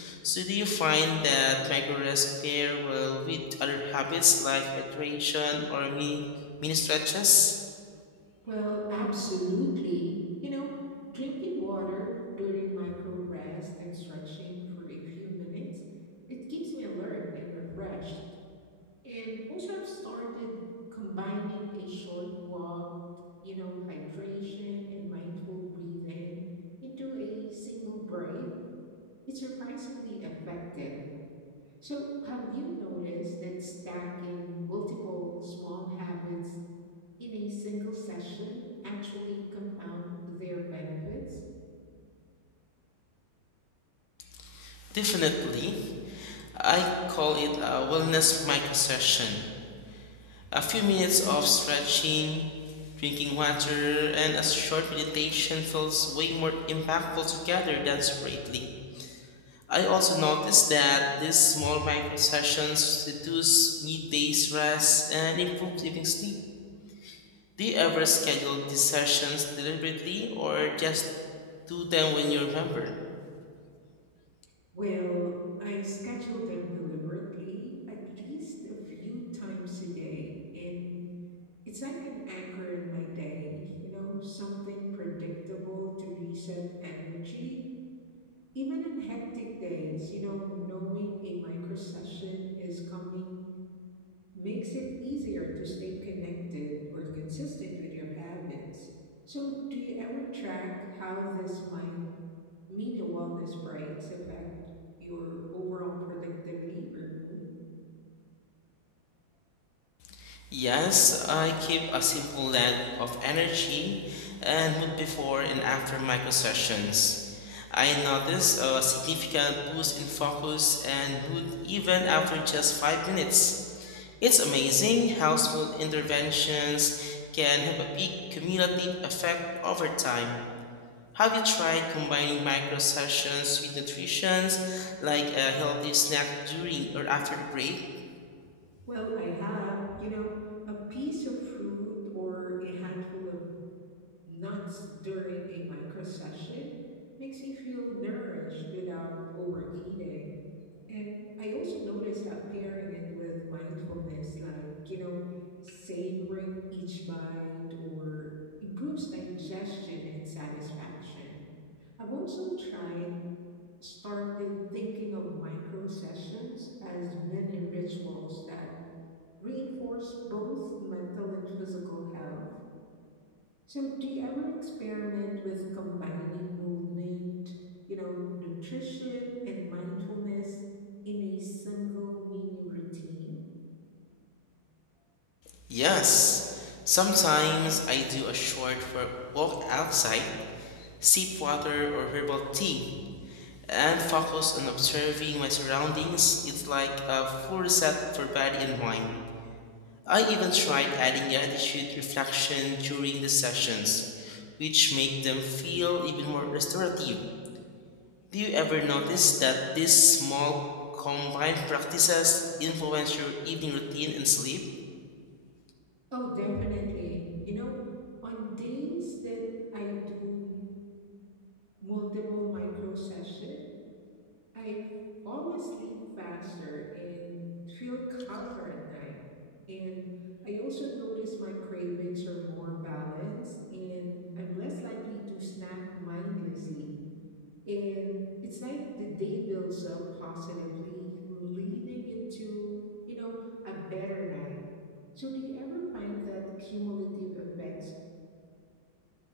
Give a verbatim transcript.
So do you find that micro rest pair well with other habits like hydration or mini, mini stretches? Well, absolutely. You know, drinking water during micro rest and stretching for a few minutes, it keeps me alert and refreshed. And also, I've started combining a short walk, you know, hydration and mindful breathing into a single break. It's surprisingly effective. So, have you noticed that stacking multiple small habits in a single session actually compound their benefits? Definitely. I call it a wellness micro session. A few minutes of stretching, drinking water, and a short meditation feels way more impactful together than separately. I also noticed that these small micro sessions reduce midday rest and improve sleeping sleep. Do you ever schedule these sessions deliberately or just do them when you remember? Well, I schedule them deliberately at least a few times a day. And it's like an anchor in my day, you know, something predictable to reset energy. Even on hectic days, you know, knowing a micro session is coming makes it easier to stay connected or consistent with your habits. So, do you ever track how this might mini wellness breaks affect your overall productivity or mood? Yes, I keep a simple log of energy and mood before and after micro sessions. I notice a significant boost in focus and mood even after just five minutes. It's amazing how small interventions can have a big cumulative effect over time. Have you tried combining micro sessions with nutrition, like a healthy snack during or after the break? Well, I have, you know, a piece of fruit or a handful of nuts during a micro session makes me feel nourished without overeating. And I also noticed that pairing it with mindfulness, like, you know, savoring each bite or improves digestion and satisfaction. I've also tried started thinking of micro sessions as mini rituals that reinforce both mental and physical health. So, do you ever experiment with combining movement, you know, nutrition and mindfulness in a single mini routine? Yes, sometimes I do a short wa- walk outside, sip water or herbal tea, and focus on observing my surroundings. It's like a full reset for body and mind. I even tried adding gratitude reflection during the sessions, which make them feel even more restorative. Do you ever notice that these small combined practices influence your evening routine and sleep? Oh, definitely. You know, on days that I do multiple micro session, I fall asleep faster and feel calmer at night. And I also notice my cravings are more balanced and I'm less likely to snack mindlessly. And it's like the day builds up positively, leading into, you know, a better night. So, do you ever find that cumulative effects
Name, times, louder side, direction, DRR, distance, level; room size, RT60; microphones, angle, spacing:
voice 1, 0.0-6.2 6.6-7.6 44.4-49.4 49.9-50.0 50.3-52.5 53.0-59.2 59.7-66.4 67.0-67.2 67.6-71.1 71.7-72.9 110.2-130.4 131.1-137.8 185.7-189.1 189.3-192.9 193.3-199.1 200.1-207.2 208.3-210.6 210.9-214.6, left 6 dB, 80° left, 5 dB, 1.6 m, -27 dB
voice 2, 8.4-10.7 11.1-15.8 16.3-18.2 19.0-20.6 20.9-22.9 23.4-26.4 26.8-28.5 29.3-31.1 31.8-36.6 37.2-41.4 74.7-81.0 81.7-87.6 88.5-93.5 94.3-98.9 99.3-102.0 102.7-104.5 105.0-107.4 138.9-140.4 140.7-143.5 144.3-146.7 147.2-150.4 150.9-155.2 155.6-158.3 158.6-161.4 162.0-163.2 163.8-168.7 169.4-172.5 173.7-177.5 177.9-180.6 181.0-183.4 216.1-217.8 218.2-220.6 221.8-223.7 224.5-224.9 225.2-229.2 229.7-230.1 230.4-237.0 237.7-244.6 245.2-247.9, equal, 35° right, -5 dB, 1.8 m, -37 dB
12.0 x 6.8 x 3.7 m, 2.2 s
omnidirectional pair, 2.3 m